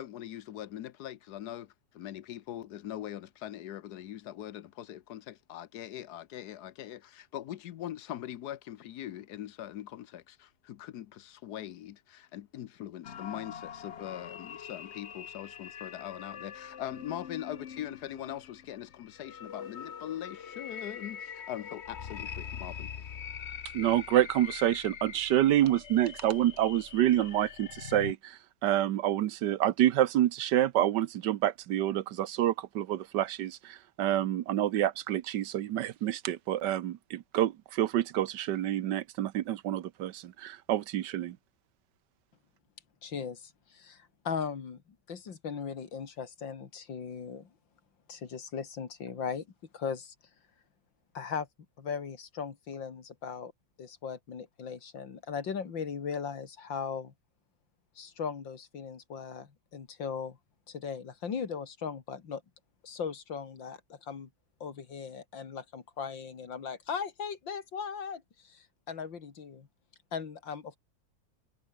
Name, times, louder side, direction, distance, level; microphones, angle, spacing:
voice 1, 0.0-23.1, left 12 dB, 65° left, 1.2 m, -42 dB
sound 1, 13.0-28.1, left 8 dB, 45° left, 1.1 m, -43 dB
voice 2, 23.7-41.4, right 12 dB, 70° right, 1.4 m, -28 dB
voice 3, 43.0-47.5 48.1-49.5 49.7-50.1 51.1-51.5 51.8-53.5 53.8-57.1 58.0-60.4 60.7-62.4 62.8-64.3 64.6-69.7 70.1-70.8, left 6 dB, 85° left, 2.9 m, -38 dB
omnidirectional pair, 2.0 m